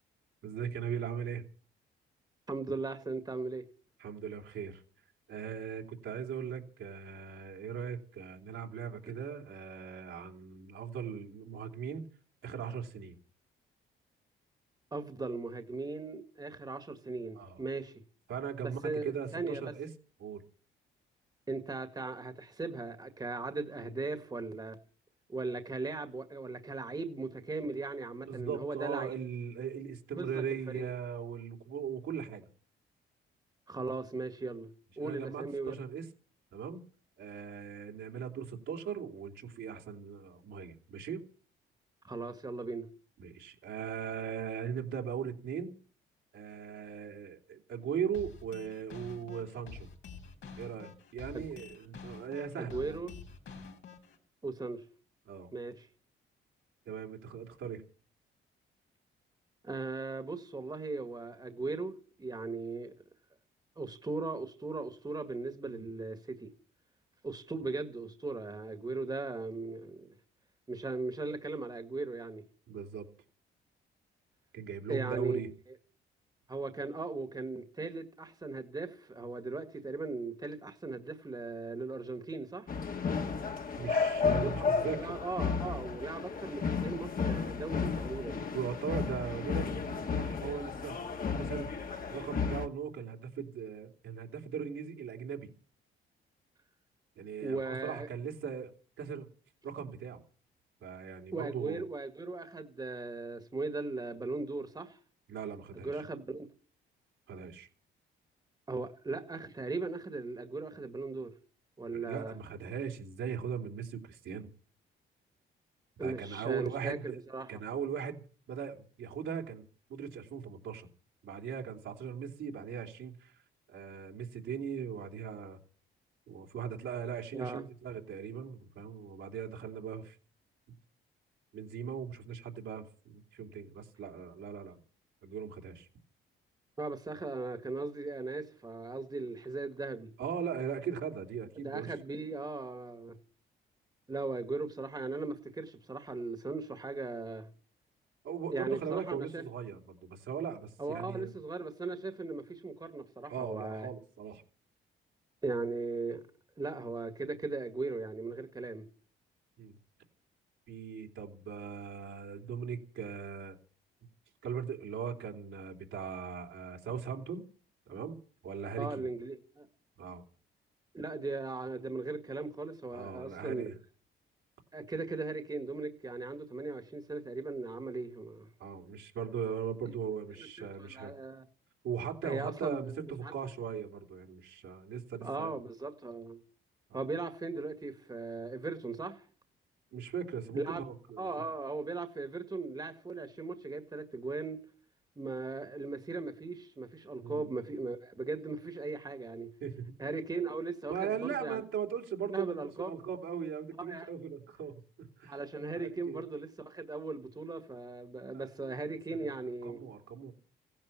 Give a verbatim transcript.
ازيك يا نبيل عامل ايه؟ الحمد لله احسن. انت عامل ايه؟ الحمد لله بخير. آه كنت عايز اقول لك آه ايه رأيك آه نلعب لعبة كده آه عن افضل المهاجمين اخر عشر سنين. افضل مهاجمين اخر عشر سنين، اه ماشي. فانا بس جمعت كده ثانية ستاشر بس. اسم قول. انت هتع- هتحسبها كعدد اهداف ولا ولا كلاعب ولا كلاعب متكامل، يعني عامة ان هو بالظبط ده اه لعيب ال- ينقذ لك الفريق؟ الاستمرارية وال- وكل حاجة. خلاص ماشي، يلا مش انا قول جمعت الاسامي ويلا. ستاشر اسم. تمام. آه نعملها دور ستاشر ونشوف ايه احسن مهاجم. ماشي. خلاص يلا بينا. ماشي آه نبدأ بأول اتنين. آه أجويرو و- وسانشو. ايه رأيك يعني؟ أج- هي سهلة اجويرو فاهم. وسانشو. اه ماشي. تمام. انت خ- تختار ايه؟ آه بص، والله هو اجويرو يعني اسطورة اسطورة اسطورة بالنسبة للسيتي. اسطوره بجد، اسطوره يعني اجويرو ده. م- مش ه- مش انا اللي اتكلم على اجويرو يعني. بالظبط. كان جايب لهم يعني دوري. هو كان اه وكان تالت احسن هداف، هو دلوقتي تقريبا تالت احسن هداف ل- للارجنتين، صح؟ مش مش اه متذكر. اه اه ولعب اكتر من تسعين ماتش دولي تقريبا. ويعتبر ده بيقول لك يعني هو لسه مثلا الرقم بتاعه ان هو كان هداف الد- كان هداف الدوري الانجليزي الاجنبي. يعني هو صراحة و... كان لسه كسر الرقم بتاعه. فيعني برضو. واجويرو واجويرو اخد آه، اسمه ايه ده، البالون دور، صح؟ لا لا ما اجويرو خدهاش. اخد بالون. ما خدهاش. هو لا، اخ تقريبا اخد ال- اجويرو اخد البالون دور لا ولا؟ ما خدهاش. ازاي ياخدها من ميسي وكريستيانو؟ ده كان مش اول مش فاكر واحد. كان بصراحة. اول واحد بدأ ياخدها كان مودريتش ألفين وتمنتاشر. بعديها كان تسعتاشر ميسي. بعديها عشرين آه ميسي تاني. وبعديها وفي واحده اتلغى. لا عشرين عشرين دي اه اتلغت تقريبا فاهم. وبعديها دخلنا بقى في بنزيما وما شفناش حد بقى في فيهم تاني. بس لا لا لا لا اجويرو ما خدهاش. اه بس اخد، انا كان قصدي، انا اسف، قصدي الحذاء الذهبي اه لا لا اكيد خدها دي اكيد ده اخد وش. بيه. اه لا، واجويرو بصراحة يعني انا ما افتكرش بصراحة لسانشو حاجة. هو برضه يعني خلي بالك بصراحة هو انا لسه شايف صغير برضه. بس هو لا بس هو اه يعني. لسه صغير، بس انا شايف ان مفيش مقارنة بصراحة اه هو لا خالص صراحه. يعني. لا هو كده كده اجويرو يعني من غير كلام. مم. في طب آه، دومينيك آه، كالفرت اللي هو كان آه، بتاع آه، ساوثهامبتون. تمام ولا هاري اه كين؟ الانجليزي. اه لا دي ده من غير كلام خالص، هو اه لا اصلا هاري. كده كده هاري كين. دومينيك يعني عنده ثمانية وعشرين سنة تقريبا، عمل ايه هو؟ اه مش برضو برضو هو مش مسيرته مش هاري. الع- وحتى هي وحتى اصلا مسيرته في مش القاع عارف. شويه برضو يعني مش لسه اه لسه. بالظبط. هو هو آه. بيلعب فين دلوقتي؟ في آه، ايفرتون، صح؟ مش فاكر بس ممكن لعب هو اه اه هو بيلعب في ايفرتون، لعب فوق ال عشرين ماتش، جايب ثلاث اجوان. ما المسيره ما فيش ما فيش القاب، ما في ما بجد ما فيش اي حاجه يعني. هاري كين او لسه ما واخد لا برضه ما يعني انت ما تقولش برضو ذهب مش الالقاب. الالقاب قوي يعني ما اه تتكلمش قوي في يعني الالقاب. علشان لا هاري هاري كين كين. برضه لسه واخد اول بطوله، فبس لا هاري بس كين يعني ارقامه ارقامه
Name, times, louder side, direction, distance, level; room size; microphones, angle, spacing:
voice 1, 0.4-1.4 4.0-4.8 5.3-12.1 12.4-13.2 17.4-17.6 18.3-19.9 20.2-20.4 28.3-32.4 35.0-36.1 36.5-36.8 37.2-41.2 43.2-45.7 46.3-49.9 50.6-53.1 55.3-55.5 56.9-57.8 65.7-65.9 72.7-73.1 74.5-75.5 83.8-85.2 88.5-91.0 91.4-91.7 92.1-95.5 97.2-98.7 99.0-99.3 99.6-100.2 100.8-101.8 105.3-106.0 107.3-107.7 111.9-114.5 116.0-117.2 117.5-118.2 118.5-119.6 119.9-120.9 121.2-123.4 123.7-125.6 126.3-130.2 131.5-134.8 135.2-135.9 140.2-141.9 148.2-151.3 153.3-154.4 159.6-159.8 160.7-163.6 164.4-167.5 167.9-169.1 170.0-170.2 172.9-173.8 178.6-181.1 181.8-185.6 186.9-187.0 189.9-191.4 197.2-197.5 199.6-199.9 200.9-205.4 205.7-206.2 208.3-208.7 209.1-209.3 209.6-210.3, right 7 dB, 75° right, 3.5 m, -39 dB
voice 2, 2.5-3.6 14.9-17.9 18.6-19.7 21.5-24.8 25.3-29.1 30.2-30.9 33.7-34.7 35.0-35.8 42.0-42.9 51.3-51.4 52.6-53.1 54.4-54.8 55.5-55.9 59.6-62.9 63.8-66.5 67.2-70.1 70.7-72.4 74.9-75.4 76.5-82.7 84.4-88.5 97.4-98.1 101.3-105.0 105.7-106.5 108.7-111.3 111.8-112.4 116.0-117.6 127.3-127.6 136.8-140.1 141.6-143.2 144.1-147.5 148.5-149.4 150.8-153.9 155.4-156.2 156.6-158.9 168.8-169.7 170.9-173.6 174.7-178.5 179.9-180.0 180.3-181.4 182.2-183.3 185.2-186.4 186.9-189.2 190.5-190.8 191.2-194.6 195.2-199.5 200.0-201.6 202.2-203.0 203.8-204.1 205.3-209.8, right 3 dB, 20° right, 1.8 m, -38 dB
sound 1, 48.1-54.2, left 5 dB, 75° left, 3.8 m, -48 dB
sound 2, 82.7-92.7, left 5 dB, 45° left, 1.8 m, -33 dB
16.0 x 10.5 x 7.5 m
cardioid pair, 90°, 20 cm